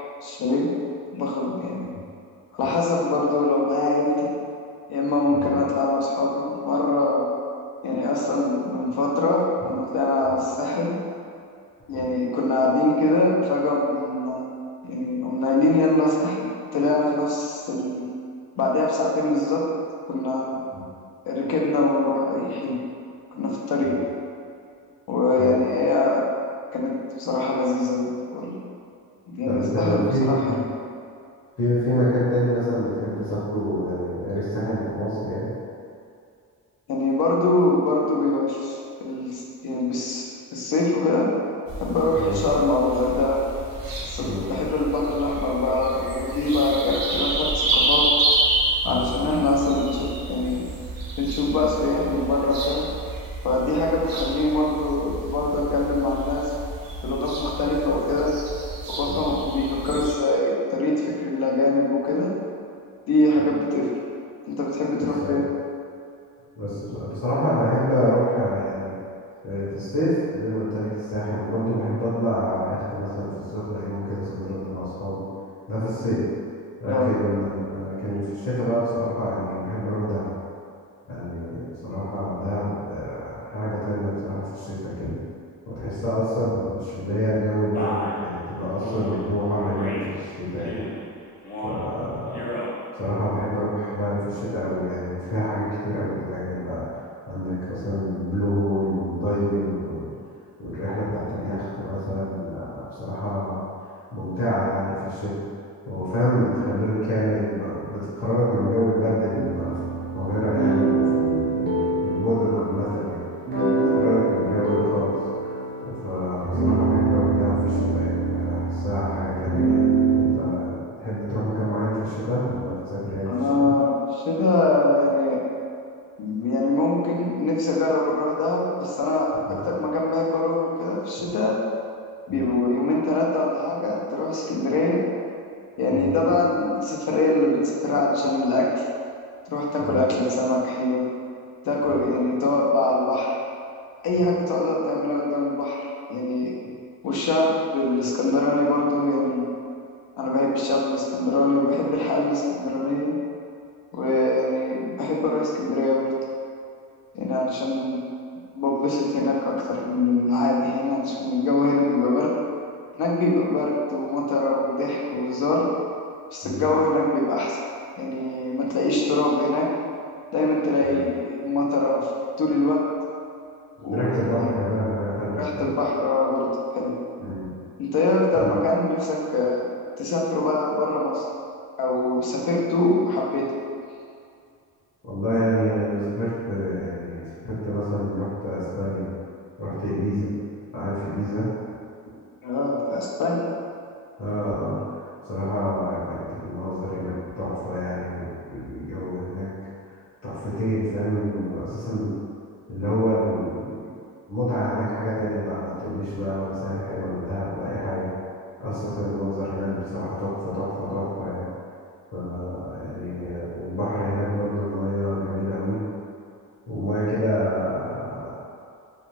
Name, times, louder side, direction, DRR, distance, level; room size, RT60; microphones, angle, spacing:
voice 1, 0.2-0.7 1.1-1.9 2.5-4.4 4.9-7.3 7.8-11.0 11.9-14.5 14.8-18.0 18.6-19.6 20.1-20.6 21.3-22.8 23.3-24.0 25.1-26.3 26.7-28.6 29.3-30.4 36.9-38.8 39.0-40.2 40.5-41.3 41.8-43.4 44.0-48.1 48.8-50.0 50.3-50.6 51.2-52.9 53.4-56.5 57.0-58.3 59.0-62.3 63.1-63.9 64.5-65.5 76.0-76.1 76.9-77.2 113.8-114.0 123.3-125.4 126.2-129.4 129.7-131.6 132.3-135.0 135.8-138.8 139.5-141.0 141.7-143.4 144.0-146.5 147.0-149.5 150.2-153.1 153.9-156.1 157.1-158.0 158.5-162.3 163.0-165.6 166.3-167.6 168.0-169.7 170.3-172.0 172.4-172.9 173.8-174.5 175.3-176.9 177.8-179.7 180.0-181.2 181.8-183.5 192.4-193.5, left 2 dB, 85° left, -2 dB, 0.6 m, -23 dB
voice 2, 29.4-30.6 31.6-35.5 42.1-42.4 44.2-44.5 48.8-49.0 59.1-59.3 65.2-65.4 66.6-68.9 69.4-75.2 75.7-76.2 76.8-80.3 81.1-85.2 85.7-90.8 91.6-92.4 92.9-100.1 100.6-103.6 104.1-105.3 105.9-109.8 110.1-113.2 113.7-119.9 120.1-123.3 123.6-123.7 129.5-129.6 132.3-132.5 135.9-136.2 139.8-140.1 141.9-142.0 166.4-166.6 170.8-171.0 173.9-175.7 177.2-177.5 178.4-178.6 185.0-189.1 189.6-190.3 190.7-191.5 194.2-199.5 200.2-202.1 202.7-203.8 204.3-208.1 208.6-211.4 212.1-215.8 216.7-218.3, equal, 45° left, -11 dB, 0.8 m, -27 dB
sound 1, 41.7-60.1, right 2 dB, 70° right, 0.6 m, -29 dB
Male speech man speaking, 87.7-88.2 88.8-89.2 89.8-90.2 90.6-91.0 91.4-91.9 92.3-92.7, left 1 dB, 30° left, 0.4 m, -31 dB
sound 2, 109.3-120.3, right 3 dB, 30° right, 0.6 m, -24 dB
2.4 x 2.4 x 3.1 m, 2.3 s
wide cardioid pair, 145°, 36 cm